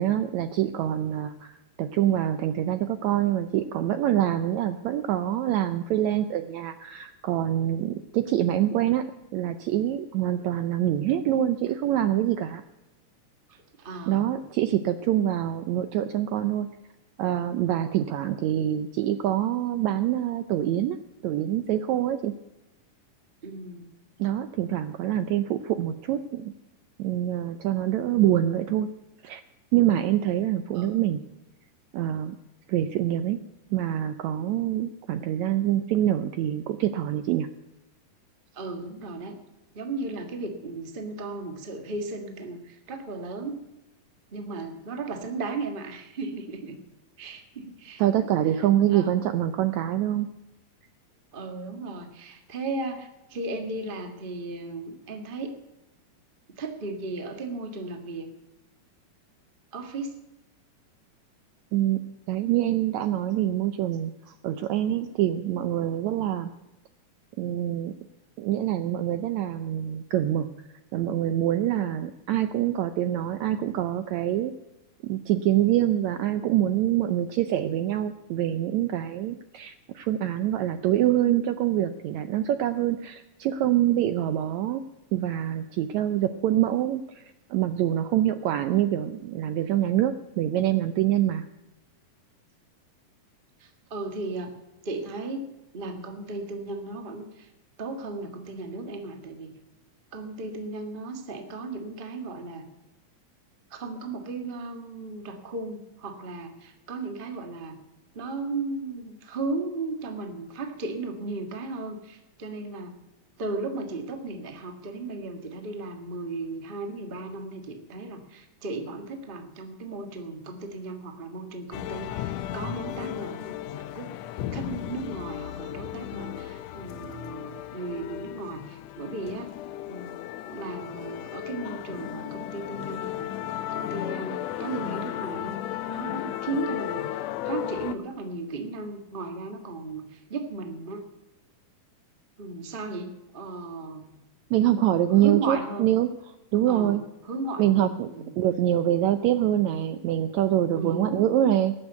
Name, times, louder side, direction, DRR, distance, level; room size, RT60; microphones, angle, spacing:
voice 1, 0.0-9.0 9.3-12.6 14.1-16.7 17.2-21.0 21.2-22.3 24.2-26.5 27.0-28.9 29.2-29.4 29.7-31.2 31.9-32.4 32.7-33.4 33.7-37.5 48.0-50.3 61.7-62.0 62.3-66.5 67.4-67.9 68.4-70.5 70.9-74.5 75.0-84.8 85.1-91.4 144.5-146.1 146.5-147.0 147.6-148.1 148.4-151.7, right 12 dB, 75° right, 10 dB, 1.7 m, -25 dB
voice 2, 13.5-14.2 23.4-23.9 30.7-31.0 38.5-39.4 39.7-43.6 44.3-46.8 47.2-48.3 48.9-49.2 51.3-55.5 56.5-58.3 59.7-60.2 93.6-94.5 94.8-97.5 97.8-99.5 100.1-102.6 103.7-107.8 108.1-112.9 113.4-124.2 124.5-129.5 129.9-130.2 130.5-141.1 142.4-144.1 145.2-145.9 146.7-147.0 147.2-148.3 150.7-151.2, right 3 dB, 25° right, 5 dB, 1.1 m, -35 dB
sound 1, 121.7-137.9, left 12 dB, 80° left, 1.5 m, -35 dB
19.0 x 7.2 x 8.1 m, 0.98 s
omnidirectional pair, 3.7 m